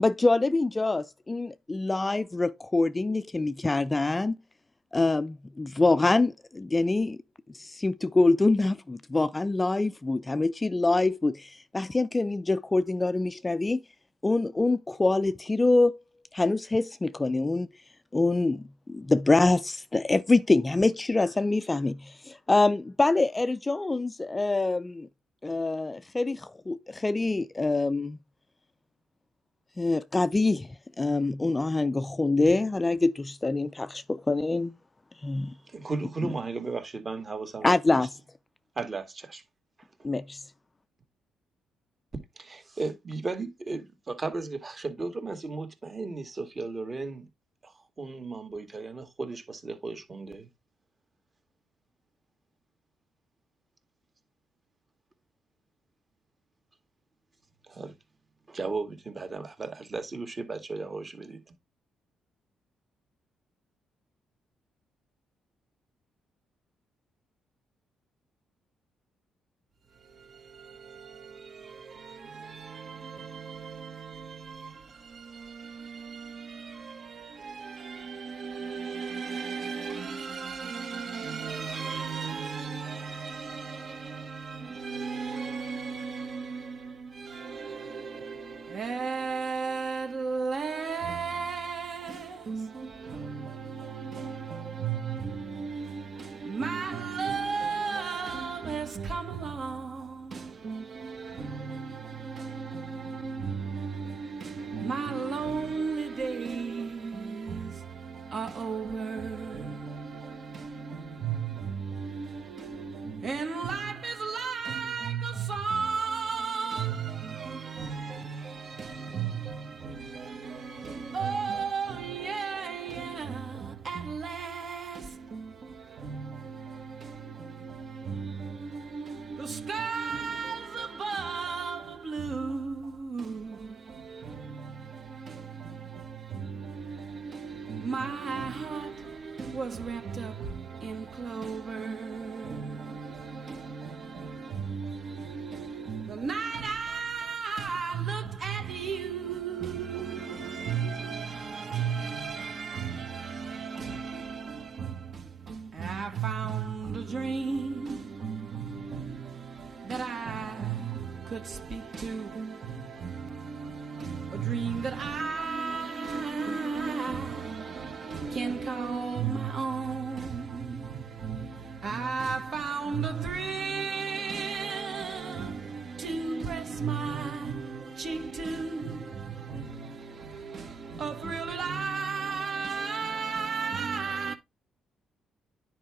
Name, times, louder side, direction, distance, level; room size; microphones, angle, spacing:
voice 1, 0.0-4.4 4.9-7.2 7.5-13.8 14.2-16.0 16.3-17.7 18.1-25.1 25.4-28.2 29.8-30.7 31.0-34.8 35.2-35.5 36.2-36.3 37.6-38.1 40.0-40.4, left 2 dB, 20° left, 0.4 m, -25 dB
voice 2, 35.7-38.0 38.8-39.4 40.0-40.1 42.4-47.3 47.6-50.5 57.6-57.9 58.5-61.4, right 3 dB, 35° right, 2.0 m, -35 dB
voice 3, 69.9-184.3, right 5 dB, 50° right, 1.6 m, -35 dB
9.8 x 4.8 x 3.6 m
cardioid pair, 90°, 0 cm